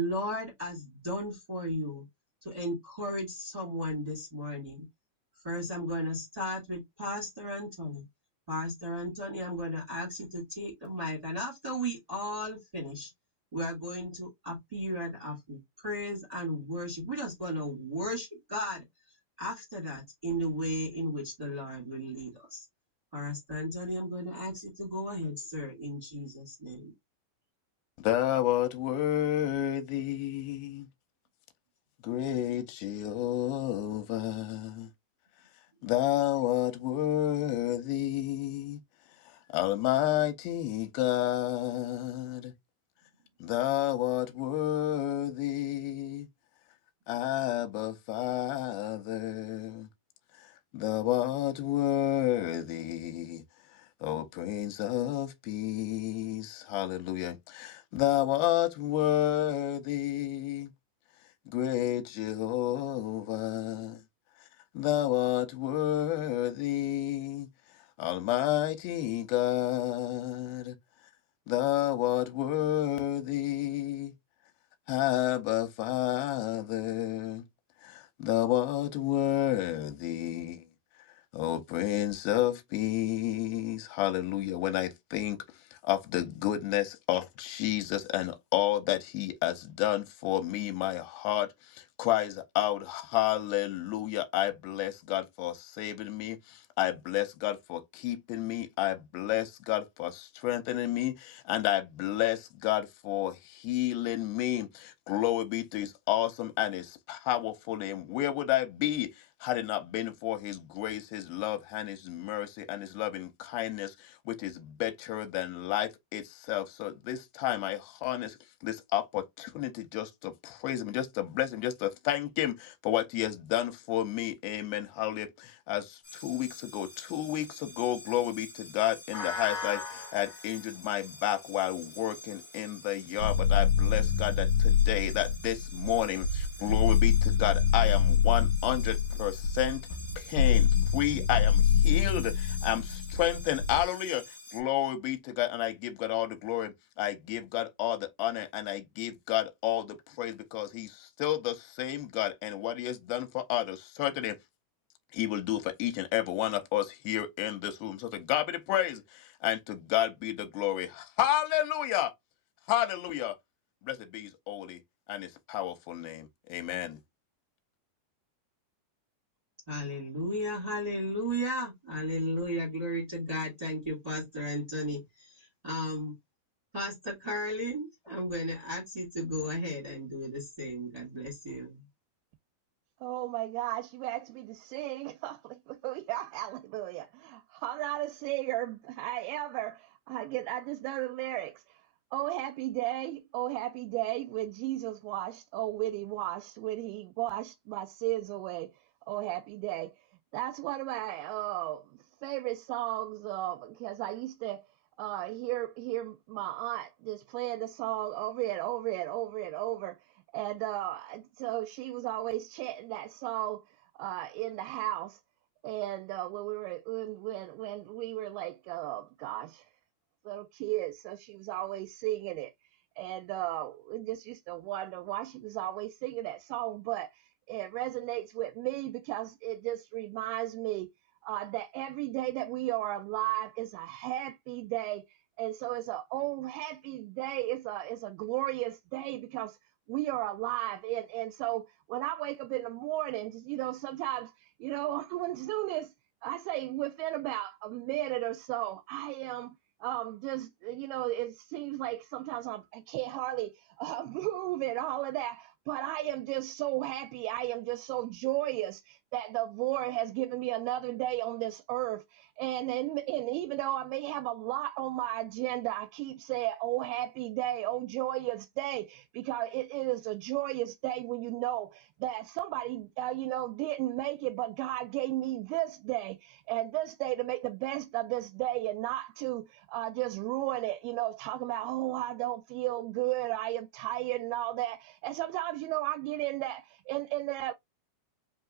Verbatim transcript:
Lord has done for you to encourage someone this morning. First, I'm going to start with Pastor Anthony. Pastor Anthony, I'm going to ask you to take the mic. And after we all finish, we are going to a period of praise and worship. We're just going to worship God after that in the way in which the Lord will lead us. Pastor Anthony, I'm going to ask you to go ahead, sir, in Jesus' name. Thou art worthy, great Jehovah. Thou art worthy, Almighty God. Thou art worthy, Abba Father. Thou art worthy, O Prince of Peace. Hallelujah. Thou art worthy, great Jehovah. Thou art worthy, Almighty God. Thou art worthy, Abba Father. Thou art worthy, O Prince of Peace. Hallelujah. When I think of the goodness of Jesus and all that he has done for me, my heart cries out, hallelujah. I bless God for saving me. I bless God for keeping me. I bless God for strengthening me. And I bless God for healing me. Glory be to his awesome and his powerful name. Where would I be had it not been for his grace, his love, and his mercy, and his loving kindness, which is better than life itself? So this time I harness this opportunity just to praise him, just to bless him, just to thank him for what he has done for me. Amen. Hallelujah. As two weeks ago, two weeks ago, glory be to God in the highest, I had injured my back while working in the yard, but I bless God that today, that this morning, glory be to God, I am one hundred percent pain free. I am healed. I'm strengthened. Hallelujah. Glory be to God. And I give God all the glory. I give God all the honor. And I give God all the praise because he's still the same God. And what he has done for others, certainly he will do for each and every one of us here in this room. So to God be the praise and to God be the glory. Hallelujah. Hallelujah. Blessed be his holy and his powerful name. Amen. Hallelujah, hallelujah, hallelujah. Glory to God. Thank you, Pastor Anthony. Um, Pastor Carolyn, I'm going to ask you to go ahead and do the same. God bless you. Oh my gosh, you asked me to sing. Hallelujah, hallelujah. I'm not a singer. However, I get I just know the lyrics. Oh happy day, oh happy day when Jesus washed, oh when he washed, when he washed my sins away. Oh happy day. That's one of my uh, favorite songs uh, because I used to uh, hear hear my aunt just playing the song over and over and over and over. And uh, so she was always chanting that song uh, in the house. And uh, when we were when when when we were like, oh gosh, little kids, so she was always singing it, and uh, we just used to wonder why she was always singing that song. But it resonates with me because it just reminds me uh, that every day that we are alive is a happy day, and so it's a oh happy day. It's a it's a glorious day because we are alive. And and so when I wake up in the morning, just, you know, sometimes, you know, when soon as I say within about a minute or so, I am um just, you know, it seems like sometimes I'm, I can't hardly uh, move and all of that, but I am just so happy. I am just so joyous that the Lord has given me another day on this earth. And, and, and even though I may have a lot on my agenda, I keep saying, oh, happy day, oh, joyous day, because it, it is a joyous day when you know that somebody, uh, you know, didn't make it, but God gave me this day and this day to make the best of this day and not to uh, just ruin it, you know, talking about, oh, I don't feel good, I am tired and all that. And sometimes, you know, I get in that, in, in that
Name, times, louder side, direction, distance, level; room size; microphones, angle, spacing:
voice 1, 0.0-2.1 2.4-4.9 5.4-8.0 8.5-13.1 13.5-18.8 19.4-22.6 23.1-26.9 169.7-176.1 176.7-181.9, equal, 20° right, 0.9 m, -35 dB
voice 2, 28.0-30.9 32.0-34.9 35.8-38.8 39.5-42.5 43.4-46.3 47.1-49.9 50.4-53.4 54.0-60.7 61.5-64.0 64.7-67.5 68.0-70.8 71.5-74.1 74.9-77.5 77.8-80.7 81.3-85.4 85.8-139.9 140.2-154.4 155.1-162.1 162.7-163.4 163.8-164.8 165.1-167.0, left 13 dB, 85° left, 2.4 m, -31 dB
sound 1, 126.0-144.6, left 3 dB, 35° left, 1.3 m, -45 dB
sound 2, 133.2-143.8, left 8 dB, 65° left, 2.3 m, -25 dB
voice 3, 183.0-191.6 192.1-198.7 199.1-199.9 200.3-201.8 202.2-204.6 205.0-210.0 210.3-213.6 214.0-215.2 215.6-219.6 220.3-222.5 223.0-227.1 227.5-230.9 231.2-235.0 235.4-239.6 239.9-244.3 244.6-245.9 246.2-249.5 249.8-287.5, right 16 dB, 85° right, 2.4 m, -34 dB
5.5 x 2.8 x 2.4 m
omnidirectional pair, 4.4 m